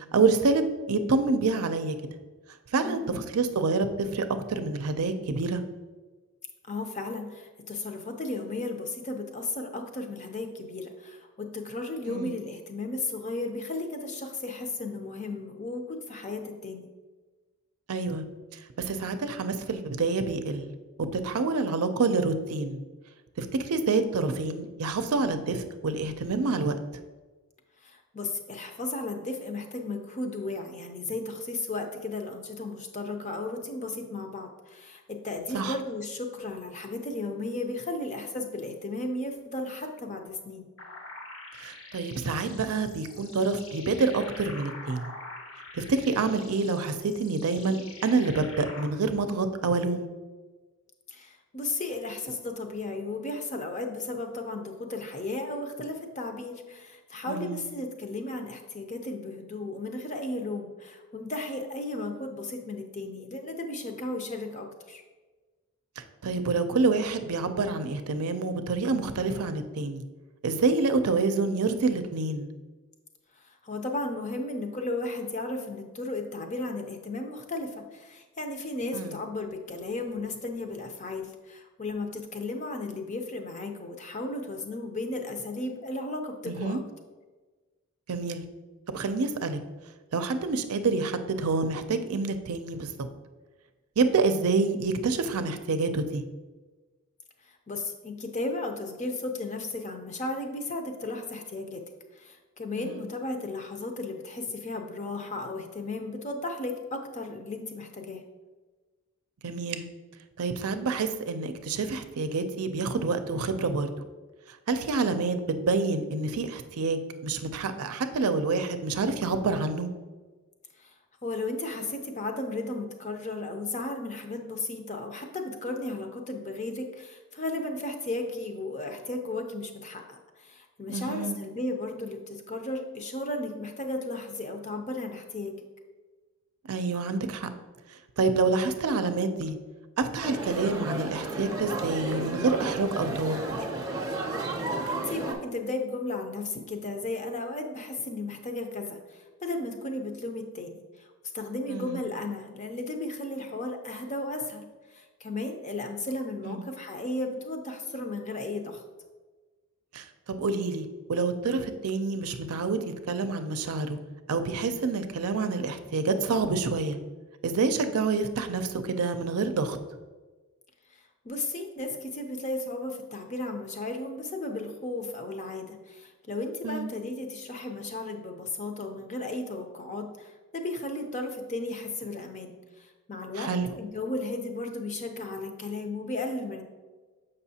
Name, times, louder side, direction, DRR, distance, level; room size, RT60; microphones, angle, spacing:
voice 1, 0.1-1.9 2.7-5.6 12.1-12.4 17.9-18.3 18.5-20.7 21.1-22.8 23.4-26.8 35.5-35.8 41.5-45.1 45.7-50.1 57.3-57.7 66.0-70.0 70.4-72.5 78.9-79.2 86.4-86.8 88.1-88.4 88.9-89.6 90.1-93.1 94.0-96.2 102.8-103.0 109.4-109.9 110.4-113.9 114.7-119.9 130.9-131.4 136.7-137.5 137.9-139.6 140.0-143.6 151.7-152.1 156.5-156.6 159.9-164.0 164.3-167.0 167.4-169.8 176.6-176.9 183.4-183.7, right 4 dB, 85° right, 9 dB, 0.5 m, -27 dB
voice 2, 2.8-3.2 6.7-16.9 27.8-40.7 51.1-65.0 73.3-86.8 97.4-101.8 102.1-108.2 120.8-120.9 121.2-135.6 144.9-151.1 151.3-154.6 154.9-158.8 170.9-186.6, left 2 dB, 35° left, 4 dB, 0.6 m, -35 dB
sound 1, 40.8-48.9, left 2 dB, 60° left, 0.9 m, -45 dB
sound 2, 140.2-145.3, right 2 dB, 15° right, 0.6 m, -33 dB
7.0 x 5.3 x 2.8 m, 1.3 s
head